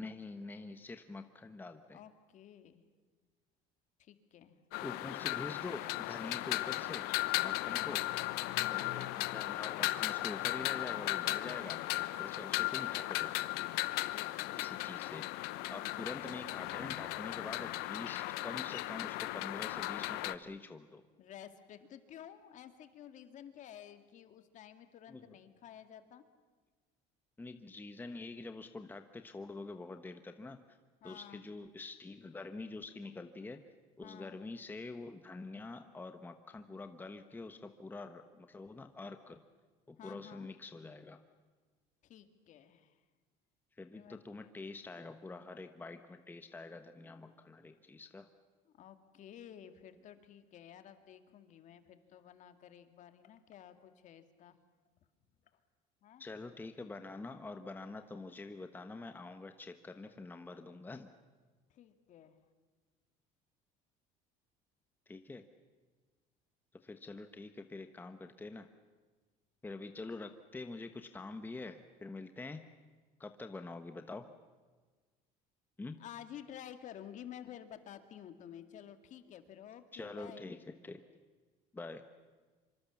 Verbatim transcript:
नहीं, नहीं, सिर्फ़ मक्खन डालते हैं। ओके, ठीक है। ऊपर से घिस दो, धनिये के ऊपर से मक्खन को, तो मक्खन उसके ऊपर ही रह जाएगा, वो भर जाएगा, फिर चलते तुम खाते रहो इसी चीज़ से। अब तुरंत नहीं खाते हैं, ढकने के बाद बीस कम से कम उसको पंद्रह से बीस मिनट वैसे ही छोड़ दो। रेस्ट तो क्यों ऐसे, क्यों, रीज़न क्या है कि उस टाइम में तुरंत नहीं खाया जाता? नहीं, रीज़न यही कि जब उसको ढक के छोड़ दोगे बहुत देर तक ना, तो उसके हाँ जो स्टीम गर्मी जो उसकी निकलती है, उस हाँ। गर्मी से वो धनिया और मक्खन पूरा गल के उसका पूरा र- मतलब वो ना अर्क वो हाँ पूरा उसमें हाँ, मिक्स हो जाएगा। ठीक है। फिर भी फिर तो मैं तुम्हें टेस्ट आएगा, पूरा हर एक बाइट में टेस्ट आएगा धनिया मक्खन हर एक चीज का। ओके, फिर तो ठीक है यार, अब देखूंगी मैं फिर तो बना कर एक बार ही ना, क्या कुछ है इसका। हाँ चलो ठीक है, बनाना, और बनाना तो मुझे भी बताना, मैं आऊंगा चेक करने, फिर नंबर दूंगा। ठीक है। ठीक है, तो फिर चलो ठीक है, फिर एक काम करते हैं ना, फिर अभी चलो रखते हैं, मुझे कुछ काम भी है, फिर मिलते हैं। कब तक बनाओगी बताओ? हम्म। आज ही ट्राई करूंगी मैं, फिर बताती हूँ तुम्हें। चलो ठीक है फिर, ओके चलो बाय। ठीक है, ठीक। बाय।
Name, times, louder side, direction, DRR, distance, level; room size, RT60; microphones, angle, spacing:
voice 1, 0.0-2.0 4.8-7.1 7.4-8.0 8.7-13.3 14.6-15.3 15.7-21.0 25.1-25.3 27.4-30.6 31.0-33.6 34.0-39.4 39.9-41.2 43.8-48.3 56.2-61.1 65.1-65.4 66.7-68.7 69.6-72.6 73.2-74.3 75.8-76.0 79.9-80.6 80.8-81.0 81.7-82.0, left 3 dB, 10° left, 8 dB, 1.1 m, -46 dB
voice 2, 1.9-2.9 4.0-4.6 6.4-6.6 7.6-8.0 8.6-8.9 14.1-14.7 15.8-16.1 21.2-26.2 31.0-31.5 34.0-34.4 40.0-40.5 42.0-43.0 43.9-44.2 48.7-54.6 56.0-56.2 61.7-62.4 76.0-80.5, left 10 dB, 50° left, 9 dB, 2.1 m, -52 dB
fahnenstange esbeck, 4.7-20.4, left 18 dB, 75° left, 0.9 m, -36 dB
25.5 x 25.5 x 7.2 m, 1.4 s
cardioid pair, 125°, 16 cm